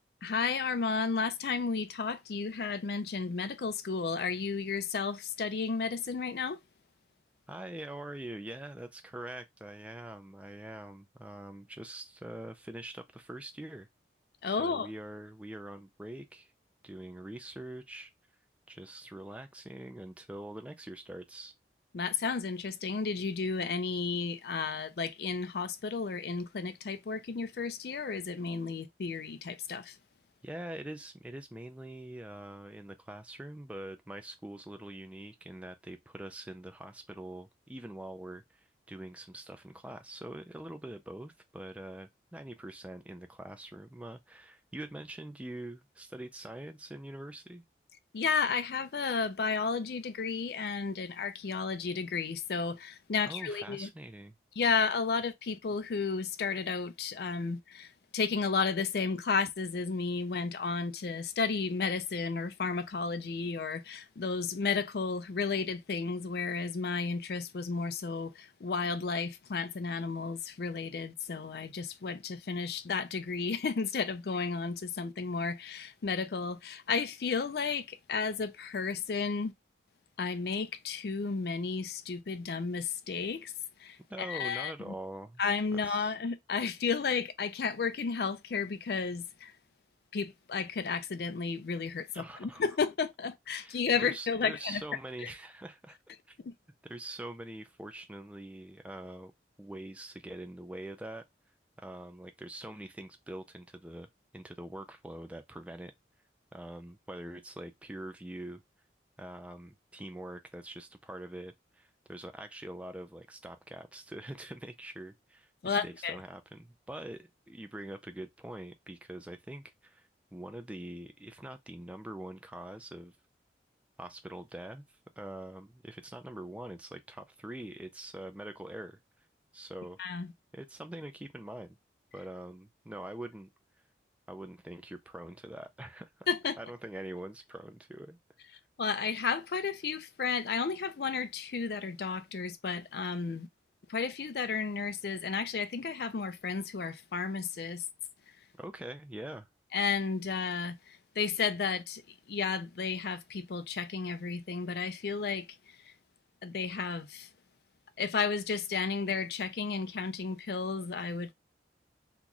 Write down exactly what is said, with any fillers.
Hi, Armand. Last time we talked, you had mentioned medical school. Are you yourself studying medicine right now? Hi, how are you? Yeah, that's correct. I am. I am. Um, just uh, finished up the first year. So Oh, we are we are on break, doing research, just relaxing until the next year starts. that sounds interesting. Did you do any uh, like in hospital or in clinic type work in your first year, or is it mainly theory type stuff? Yeah, it is it is mainly uh, in the classroom, but my school's a little unique in that they put us in the hospital even while we're doing some stuff in class. So a little bit of both, but uh, ninety percent in the classroom. Uh, you had mentioned you studied science in university? Yeah, I have a biology degree and an archaeology degree. So Oh, naturally, fascinating. yeah, a lot of people who started out um, taking a lot of the same classes as me went on to study medicine or pharmacology or those medical related things, whereas my interest was more so wildlife, plants, and animals related. So I just went to finish that degree instead of going on to something more medical. I feel like as a person, I make too many stupid, dumb mistakes. No, not at all. I'm That's not, I feel like I can't work in healthcare because people, I could accidentally really hurt someone. Do you ever there's feel that there's kind of so many there's so many fortunately uh ways to get in the way of that. Um, like there's so many things built into the into the workflow that prevent it. Um, whether it's like peer review, um, teamwork, that's just a part of it. There's a- actually a lot of like stopgaps to to make sure Well, that's mistakes don't good. happen. But you bring up a good point because I think one of the, if not the number one cause of hospital death. Um, if it's not number one, it's like top three. It's uh, medical error. So Um, it's something to keep in mind. But um, no, I wouldn't. I wouldn't think you're prone to that. I don't think anyone's prone to it. well, I have quite a few friends. I only have one or two that are doctors, but um, quite a few that are nurses. And actually, I think I have more friends who are pharmacists. Okay, yeah. And uh, they said that, yeah, they have people checking everything, but I feel like they have, if I was just standing there checking and counting pills, I would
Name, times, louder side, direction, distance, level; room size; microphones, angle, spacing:
voice 1, 0.2-6.6 14.4-14.9 21.9-30.0 48.1-53.9 54.6-79.5 80.2-83.5 83.8-84.9 85.4-89.5 90.1-94.8 95.2-95.3 96.5-96.6 115.6-116.2 130.0-130.3 136.3-136.6 138.8-143.5 143.9-147.9 149.7-152.0 152.3-155.9 156.4-157.3 158.0-161.3, left 5 dB, 60° left, 0.4 m, -33 dB
voice 2, 7.5-13.9 14.5-16.5 16.8-18.1 18.7-21.5 30.4-47.6 53.2-54.3 84.1-85.4 85.7-86.1 92.1-92.6 93.5-96.0 96.3-96.4 96.8-99.3 99.6-101.2 101.8-104.1 104.3-105.9 106.5-108.6 109.2-123.2 124.0-124.8 125.2-129.0 129.5-130.0 130.5-131.8 132.1-133.5 134.3-136.3 136.6-138.2 148.6-149.5, right 1 dB, 5° right, 0.3 m, -44 dB
2.9 x 2.3 x 3.8 m
head